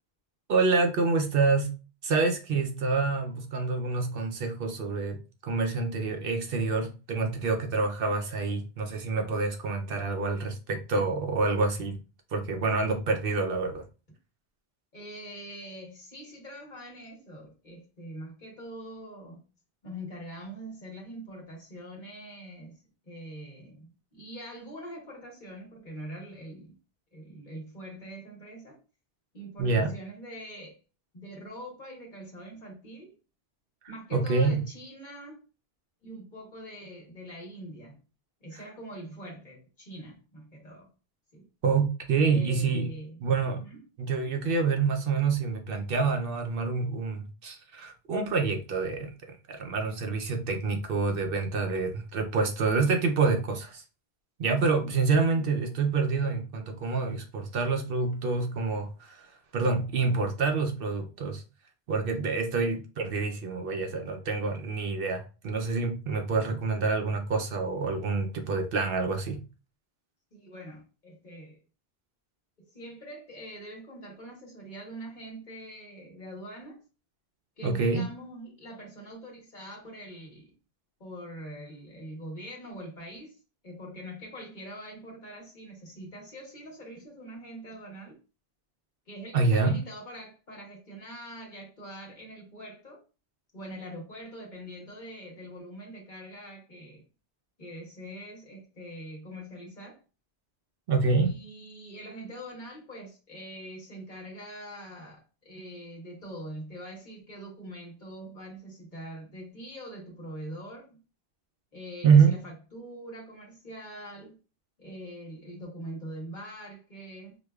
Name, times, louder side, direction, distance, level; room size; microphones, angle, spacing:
voice 1, 0.5-1.7 2.0-5.2 5.4-12.0 12.3-13.8 29.6-29.9 34.1-34.6 41.6-42.9 43.2-43.6 44.0-53.8 54.4-61.4 61.9-69.4 77.6-78.1 89.3-89.8 100.9-101.4 112.0-112.4, right 4 dB, 65° right, 0.8 m, -27 dB
voice 2, 14.9-19.4 19.8-26.8 27.1-28.8 29.3-30.8 31.1-33.2 33.9-35.4 36.0-38.0 38.4-40.9 41.3-41.5 42.2-43.2 43.5-43.9 55.3-55.6 70.3-71.6 72.6-76.8 77.6-80.5 81.0-83.4 83.6-88.2 89.1-93.0 93.5-97.0 97.6-100.0 101.1-111.0 111.7-114.4 114.8-117.4, right 1 dB, 50° left, 1.3 m, -43 dB
4.8 x 2.2 x 2.3 m
omnidirectional pair, 1.1 m